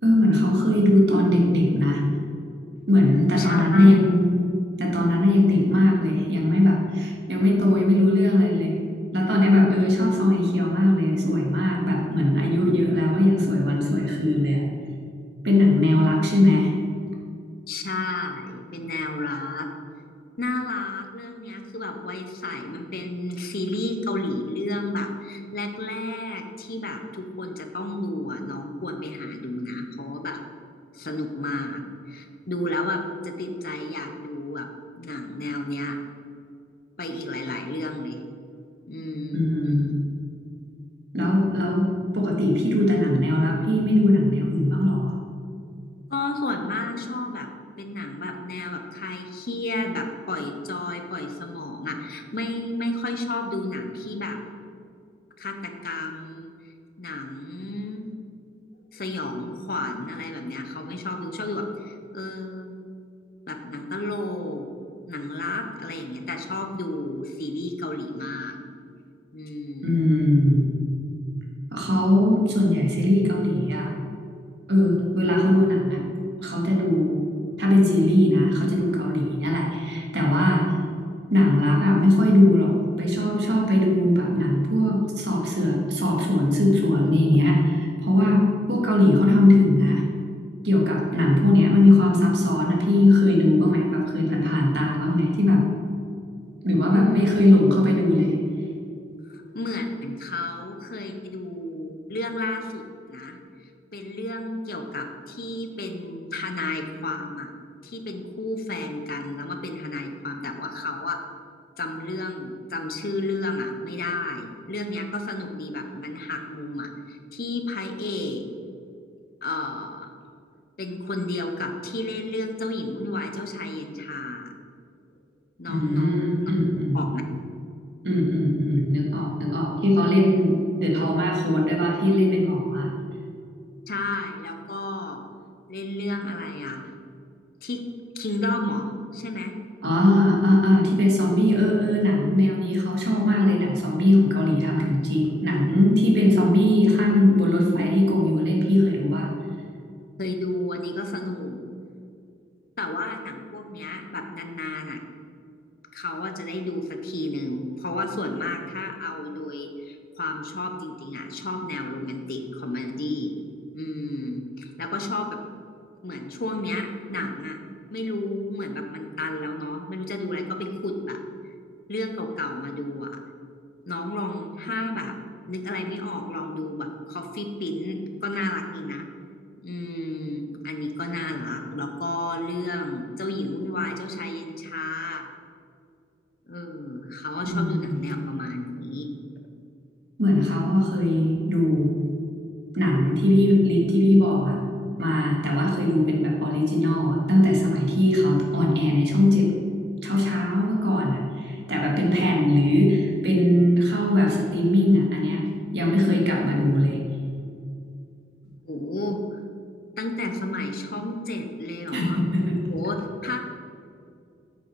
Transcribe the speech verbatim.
เออเหมือนเขาเคยดูตอนเด็กๆนะเหมือนแต่ตอนนั้นน่ะยังแต่ตอนนั้นน่ะยังเด็กมากเลยยังไม่แบบยังไม่โตยังไม่รู้เรื่องอะไรเลยแล้วตอนเนี้ยแบบเออชอบซองเฮเคียวมากเลยสวยมากแบบเหมือนอายุเยอะแล้วก็ยังสวยวันสวยคืนเลยอะเป็นหนังแนวรักใช่ไหมใช่เป็นแนวรักน่ารักเรื่องเนี้ยคือแบบวัยใสมันเป็นซีรีส์เกาหลีเรื่องแบบแรกๆที่แบบทุกคนจะต้องดูอ่ะน้องควรไปหาดูนะเพราะว่าแบบสนุกมากดูแล้วแบบจะติดใจอยากดูแบบหนังแนวเนี้ยไปอีกหลายๆเรื่องเลยอือืมมแล้วแล้วปกติพี่ดูแต่หนังแนวรักพี่ไม่ดูหนังแนวอื่นบ้างเหรอก็ส่วนมากชอบแบบเป็นหนังแบบแนวแบบคลายเครียดแบบปล่อยจอยปล่อยสมองอ่ะไม่ไม่ค่อยชอบดูหนังที่แบบ ฆาตกรรมหนังสยองขวัญอะไรแบบเนี้ยเขาไม่ชอบดูชอบดูแบบเออแบบหนังตลกหนังรักอะไรอย่างเงี้ยแต่ชอบดูซีรีส์เกาหลีมากอือืมมเขาส่วนใหญ่ซีรีส์เกาหลีอ่ะ เออเวลาเขาดูหนังอ่ะเขาจะดูถ้าเป็นซีรีส์นะเขาจะดูเกาหลีเนี่ยแหละแต่ว่าหนังรักอ่ะไม่ค่อยดูหรอกไปชอบชอบไปดูแบบหนังพวกสอบเสือสอบสวนสืบสวนอะไรอย่างเงี้ยเพราะว่าพวกเกาหลีเขาทำถึงนะเกี่ยวกับหนังพวกเนี้ยมันมีความซับซ้อนนะพี่เคยดูบ้างไหมแบบเคยผ่านๆตาบ้างไหมที่แบบหรือว่าแบบไม่เคยหลงเข้าไปดูเลยเหมือนเขาเคยดูเรื่องล่าสุดนะเป็นเรื่องเกี่ยวกับที่เป็นทนายความอะที่เป็นคู่แฟนกันแล้วมาเป็นทนายความแต่ว่าเขาอะจำเรื่องจำชื่อเรื่องอะไม่ได้เรื่องเนี้ยก็สนุกดีแบบมันหักมุมอะที่พระเอกเออเป็นคนเดียวกับที่เล่นเรื่องเจ้าหญิงวุ่นวายเจ้าชายเย็นชาน้อืองน้องมน้องอืมอืม ออกไหมอืมอืมอืมนึกออกนึกออกที่เขาเล่นเดอะทอมาโค้ดด้วยป่ะที่เล่นเป็นหมออ่ะใช่แล้วก็เล่นเรื่องอะไรอ่ะที่คิงดอมเหรอใช่ไหมอ๋ออ่าอ่าที่เป็นซอมบี้เออเออหนังแนวนี้เขาชอบมากเลยหนังซอมบี้ของเกาหลีทำถึงจริงหนังที่เป็นซอมบี้ขั้นบนรถไฟที่กงยูเล่นพี่เคยดูป่ะเคยดูอันนี้ก็สนุกแต่ว่าหนังพวกเนี้ยแบบนานๆอ่ะเขาอะจะได้ดูสักทีหนึ่งเพราะว่าส่วนมากถ้าเอาโดยความชอบจริงๆอ่ะชอบแนวโรแมนติกคอมเมดี้อืมแล้วก็ชอบแบบเหมือนช่วงเนี้ยหนังอ่ะไม่รู้เหมือนแบบมันตันแล้วเนาะไม่รู้จะดูอะไรก็ไปขุดแบบเรื่องเก่าๆมาดูอ่ะ น้องลองถ้าแบบนึกอะไรไม่ออกลองดูแบบ Coffee Prince ก็น่ารักดีนะอืมอันนี้ก็น่ารักแล้วก็เรื่องเจ้าหญิงวุ่นวายเจ้าชายเย็นชาเออเขาก็อืชอบดูหนังแนวมประมาณนี้เหมือนเขาอะเคยดูหนังที่พี่ลิสต์ที่พี่บอกอะมาแต่ว่าเคยดูเป็นแบบออริจินอลอะตั้งแต่สมัยที่เขาออนแอร์ในช่องเจ็ดเช้าเช้าเมื่อก่อนอะแต่แบบเป็นแผ่นหรือเป็นเข้าแบบสตรีมมิ่งอะอันเนี้ยยังไม่เคยกลับมาดูเลย โอ้ตั้งแต่สมัยช่องเจ็ดเลยเหรอโอ้ถ้า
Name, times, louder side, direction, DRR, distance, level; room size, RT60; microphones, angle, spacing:
voice 1, 0.0-2.0 2.9-4.4 4.8-8.7 9.1-14.7 15.4-16.7 39.3-39.9 41.1-41.9 42.1-45.1 69.8-70.8 71.7-73.9 74.7-76.0 76.4-77.2 77.6-80.7 81.3-82.7 83.0-90.0 90.6-95.6 96.6-98.4 125.7-127.0 128.0-132.9 139.8-149.3 187.4-188.0 190.2-191.9 192.7-194.6 195.0-199.5 200.0-205.4 205.7-207.0 211.9-212.6, left 1 dB, 75° right, -1 dB, 1.8 m, -20 dB
voice 2, 3.4-4.0 17.7-19.7 20.4-30.4 30.9-31.8 32.1-33.0 33.2-34.7 35.0-36.0 37.0-38.2 38.9-40.0 46.1-47.5 47.8-54.4 55.4-56.5 57.0-58.1 58.9-62.7 63.5-64.7 65.1-68.6 69.3-70.0 96.9-97.9 99.3-102.8 103.1-103.4 103.9-107.5 107.8-111.2 111.8-118.5 119.4-120.1 120.8-124.5 125.6-126.5 126.9-127.2 133.9-135.2 135.7-136.8 137.6-137.8 138.1-139.5 150.2-151.6 152.8-155.0 155.9-163.4 163.7-165.4 166.0-167.6 167.9-171.2 171.9-173.2 173.9-175.1 175.5-179.1 179.6-185.3 186.5-189.1 208.6-209.4 210.0-212.2 212.7-213.4, left 2 dB, 55° left, 6 dB, 0.8 m, -31 dB
8.4 x 6.5 x 4.6 m, 2.4 s
head